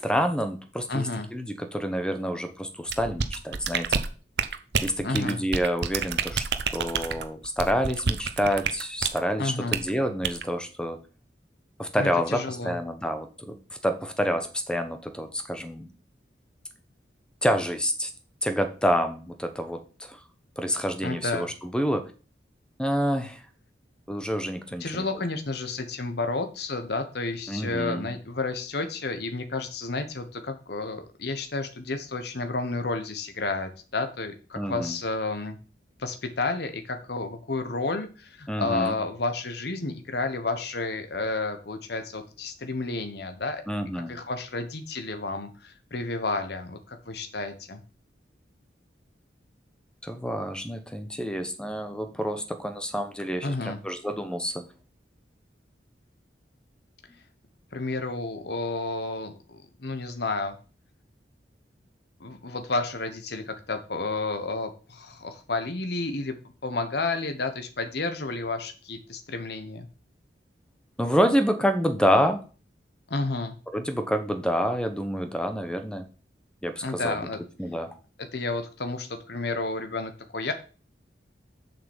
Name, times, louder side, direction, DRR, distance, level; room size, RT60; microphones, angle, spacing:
voice 1, 0.0-3.9 4.8-6.4 6.7-11.0 11.8-13.6 13.8-15.9 17.4-18.1 18.4-20.2 20.6-22.0 22.8-23.4 24.1-25.0 27.5-28.1 34.6-35.0 38.5-38.9 43.7-44.1 50.0-54.6 57.1-57.2 71.0-72.4 73.7-76.0 76.6-77.2 77.6-77.9, equal, 5° left, 8 dB, 1.1 m, -28 dB
voice 2, 0.9-1.3 5.0-5.4 9.4-9.8 11.9-12.8 21.0-21.5 24.8-35.6 36.0-43.6 44.1-47.8 53.4-53.8 57.7-60.5 62.2-66.3 66.6-69.9 73.1-73.5 76.8-77.4 78.3-80.5, left 3 dB, 65° left, 7 dB, 1.2 m, -31 dB
sound 1, 2.9-9.2 9.7-9.9 10.2-10.4, right 6 dB, 65° right, 0.8 m, -28 dB
7.4 x 5.8 x 7.3 m, 0.37 s
head